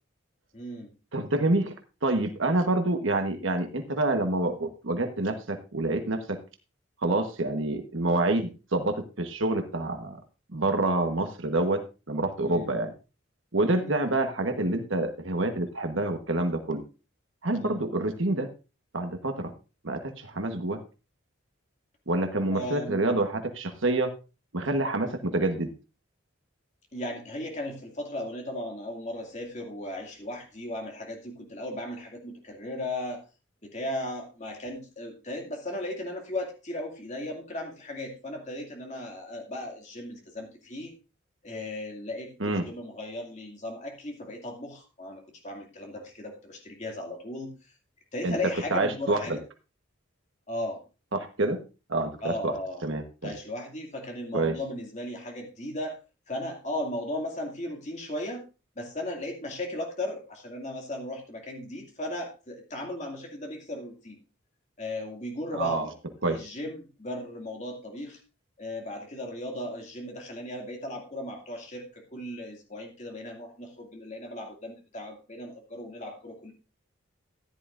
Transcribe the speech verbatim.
إمم. طب ده جميل. طيب أنا برضه يعني يعني أنت بقى لمّا و وجدت نَفْسك ولقيت نَفْسك خلاص يعني المواعيد ضبطت في الشغل بتاع برّه مصر دوّة، لمّا رُحت أوروبا إمم. يعني، وقدرت تعمل بقى الحاجات اللي أنت الهوايات اللي بتحبها والكلام ده كُلّه، هل إمم. برضه الروتين ده بعد فترة ما قتلش الحماس جواك؟ والّا كان ممارستك آمم للرياضة وحياتك الشخصية مخلّي حماسك متجدد؟ يعني هي كانت في الفترة الأولانية طبعًا أنا أول مرّة أسافر وأعيش لوحدي وأعمل الحاجات دي، وكنت الأول باعمل حاجات متكررة بتاع، ما كانت ابتديت بس أنا لقيت إن أنا في وقت كتير أوي في إيديّا ممكن أعمل فيه حاجات، فأنا ابتديت إن أنا أ بقى الgym التزمت فيه، آآ لقيت الgym إمم. مغيّر لي نظام أكلي، فبقيت أطبخ، وأنا ما كنتش باعمل الكلام ده قبل كده، كنت باشتري جاهز على طول، ابتديت أنت ألاقي كنت حاجة من عايش ورا حاجة. لوحدك، آه. صح كده؟ آه، أنت كنت عايش آه، لوحدك، آه، تمام، كنت تمام، عايش لوحدي، فكان الموضوع كويس. بالنسبة لي حاجة جديدة، فأنا آه، الموضوع مثلًا فيه روتين شوية، بس أنا لقيت مشاكل أكتر عشان أنا مثلًا رُحت مكان جديد، فأنا ف التعامل مع المشاكل ده بيكسر الروتين، آآ، وبيجر بعضه، آه، طب كويس. الgym جر موضوع الطبيخ، آآ، بعد كده الرياضة الgym ده خلّاني أنا بقيت ألعب كورة مع بتوع الشركة كل أسبوعين كده، بقينا نروح نخرج لقينا ملعب قدام البتاع، بقينا نأجره ونلعب كورة كل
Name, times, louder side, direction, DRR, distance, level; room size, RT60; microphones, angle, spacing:
voice 1, 0.5-0.9 12.5-12.7 13.8-13.9 17.5-17.8 22.5-23.0 26.9-33.2 33.6-40.9 41.4-47.5 48.1-49.4 50.5-50.8 52.2-52.9 53.2-56.0 56.3-58.4 58.8-64.2 64.8-65.9 66.2-68.2 68.6-76.5, left 1 dB, 35° left, 1 dB, 2.4 m, -36 dB
voice 2, 1.1-1.7 2.0-6.4 7.0-10.2 10.5-11.8 12.1-12.9 13.5-16.8 17.4-18.5 18.9-19.5 19.8-20.8 22.1-24.1 24.5-25.7 42.4-42.6 48.2-48.4 48.7-49.4 51.1-51.6 51.9-52.5 52.8-53.3 54.3-54.5 65.5-65.9 66.2-66.4, right 2 dB, 65° right, 5 dB, 1.3 m, -27 dB
14.5 x 10.5 x 2.6 m, 0.31 s
head